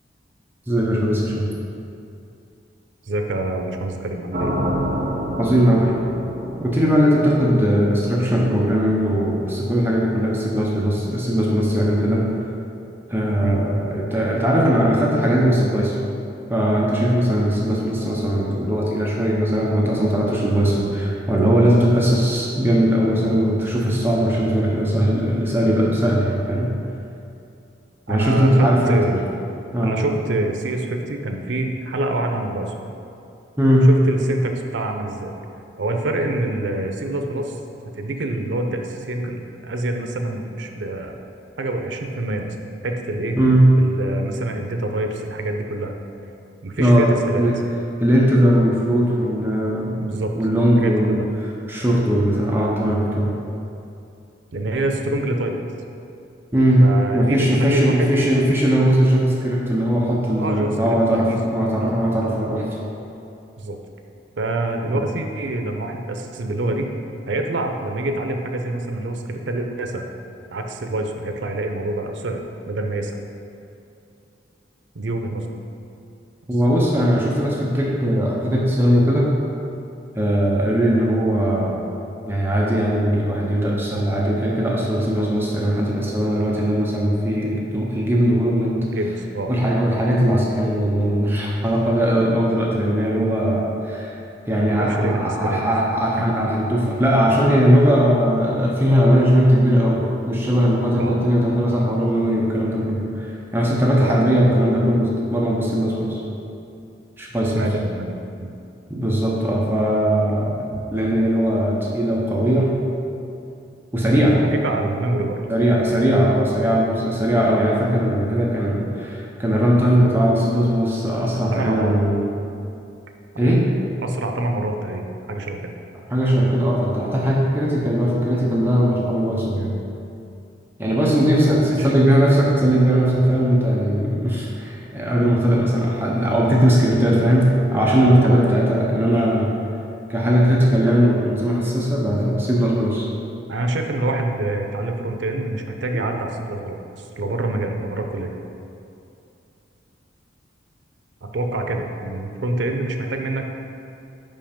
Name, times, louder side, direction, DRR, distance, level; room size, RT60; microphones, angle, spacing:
voice 1, 0.7-1.5 5.4-5.9 6.6-12.4 13.1-16.0 16.5-26.7 28.1-29.0 29.7-30.0 33.6-33.9 43.4-43.7 46.8-47.1 47.4-47.6 48.0-51.2 51.7-53.3 56.5-56.9 57.1-62.7 64.9-65.0 76.5-79.3 80.2-81.8 82.3-88.9 89.5-94.1 94.5-106.2 107.2-107.7 108.9-112.8 113.9-114.4 115.5-122.2 123.4-123.7 126.1-129.7 130.8-139.5 140.1-143.1, equal, 10° right, -4 dB, 0.7 m, -19 dB
voice 2, 3.1-4.5 13.4-13.6 28.1-29.2 29.8-32.9 33.9-35.3 35.8-37.6 37.9-41.2 41.6-42.5 42.8-43.4 43.8-45.9 46.6-47.4 50.0-50.3 50.8-51.3 54.5-55.6 56.8-58.3 60.4-61.5 63.6-63.8 64.4-66.9 67.3-70.0 70.5-73.2 74.9-75.4 88.9-89.5 94.6-95.7 96.2-96.3 101.0-101.2 104.0-104.1 107.5-108.5 114.0-114.2 114.5-115.5 121.5-121.9 123.4-123.5 124.0-125.7 131.7-131.9 138.2-138.4 143.5-148.3 151.2-153.5, right 2 dB, 80° right, 4 dB, 0.6 m, -26 dB
sound 1, 4.3-8.4, equal, 40° right, 0.8 m, -28 dB
5.5 x 5.3 x 5.2 m, 2.6 s
head